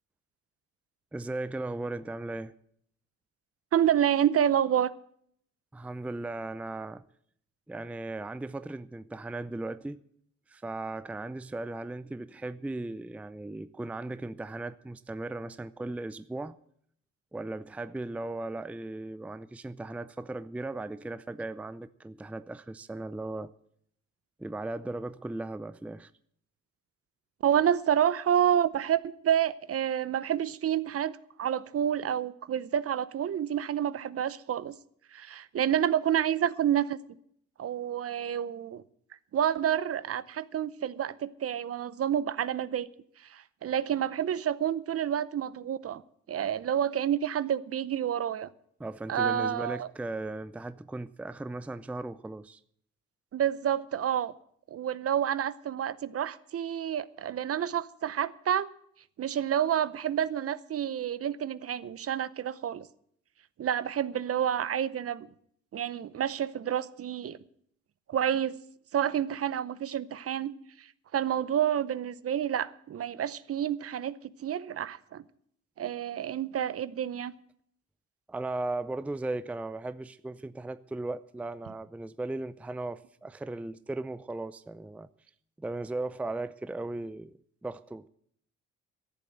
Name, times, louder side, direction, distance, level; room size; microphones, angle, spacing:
voice 1, 1.1-2.5 5.7-7.0 7.7-10.0 10.5-16.6 17.3-23.5 24.4-26.1 48.8-52.6 78.3-85.1 85.6-88.1, right 2 dB, 5° right, 0.5 m, -37 dB
voice 2, 3.7-4.9 27.4-34.7 35.1-37.0 37.6-38.8 39.3-42.9 43.2-46.0 46.3-48.5 49.1-49.9 53.3-54.3 54.7-58.7 59.2-62.9 63.6-65.3 65.7-67.4 68.1-68.6 68.9-70.5 70.8-75.2 75.8-77.3, right 9 dB, 50° right, 0.8 m, -29 dB
13.5 x 7.6 x 9.9 m
cardioid pair, 90°, 30 cm